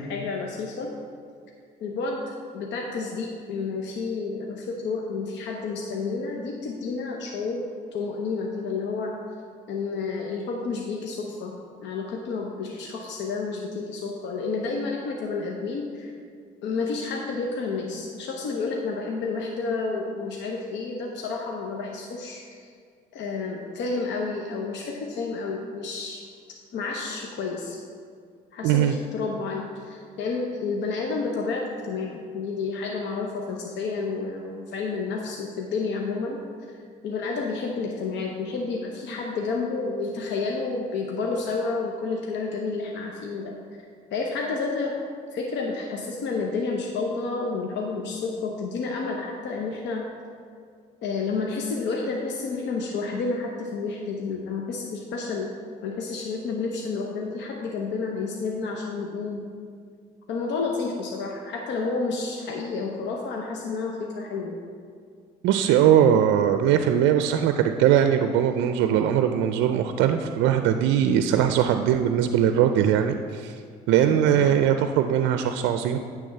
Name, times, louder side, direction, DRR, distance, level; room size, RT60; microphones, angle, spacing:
voice 1, 0.1-0.9 1.8-2.2 2.5-9.1 9.7-11.5 11.8-16.1 16.6-22.7 23.1-26.3 26.7-27.8 28.5-36.4 37.0-43.5 44.1-44.9 45.3-50.0 51.0-55.5 55.8-59.5 60.3-64.6 74.3-74.5, left 4 dB, 70° left, 0 dB, 0.8 m, -30 dB
voice 2, 28.6-29.0 65.4-73.5 73.9-76.0, right 9 dB, 75° right, 8 dB, 0.4 m, -21 dB
9.4 x 3.5 x 6.7 m, 2.2 s
supercardioid pair, 70°, 19 cm